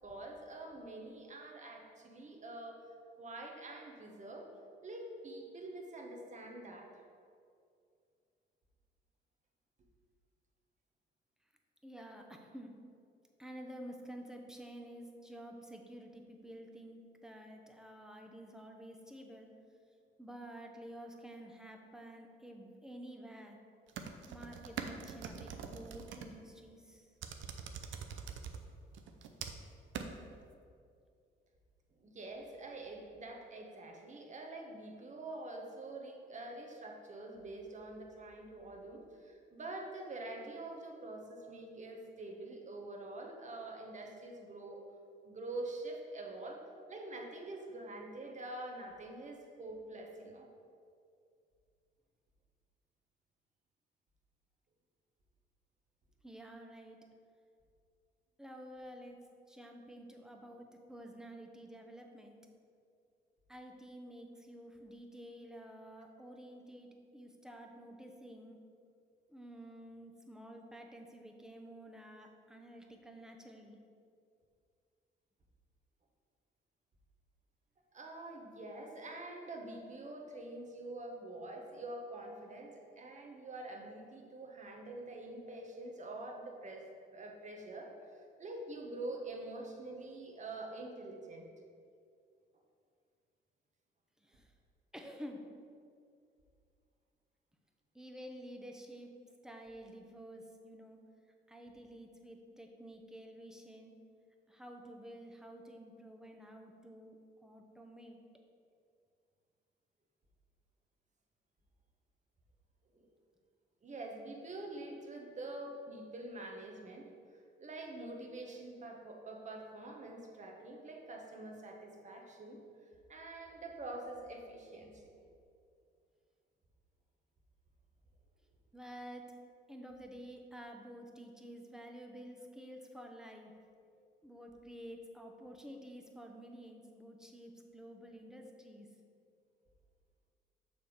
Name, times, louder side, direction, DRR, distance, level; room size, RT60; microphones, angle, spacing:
voice 1, 0.0-2.8 3.2-4.5 4.8-6.9 32.0-44.8 45.2-46.6 46.9-50.5 66.1-66.2 77.9-91.4 112.9-113.1 113.8-117.1 117.6-122.6 123.1-125.0, right 2 dB, 35° right, 1 dB, 1.2 m, -46 dB
voice 2, 11.8-12.8 13.4-19.5 20.2-23.6 24.3-27.1 56.2-57.0 58.4-59.2 59.5-62.4 63.5-68.6 69.3-73.8 94.2-94.5 94.9-95.5 97.9-99.2 99.4-101.0 101.5-104.0 104.5-108.2 128.7-129.3 129.7-133.6 134.2-138.9, equal, 5° right, 2 dB, 0.8 m, -50 dB
sound 1, 23.9-26.3 27.2-28.6 28.9-29.7 29.9-30.1, right 7 dB, 75° right, 0.6 m, -43 dB
6.8 x 3.5 x 6.1 m, 2.3 s
cardioid pair, 90°, 20 cm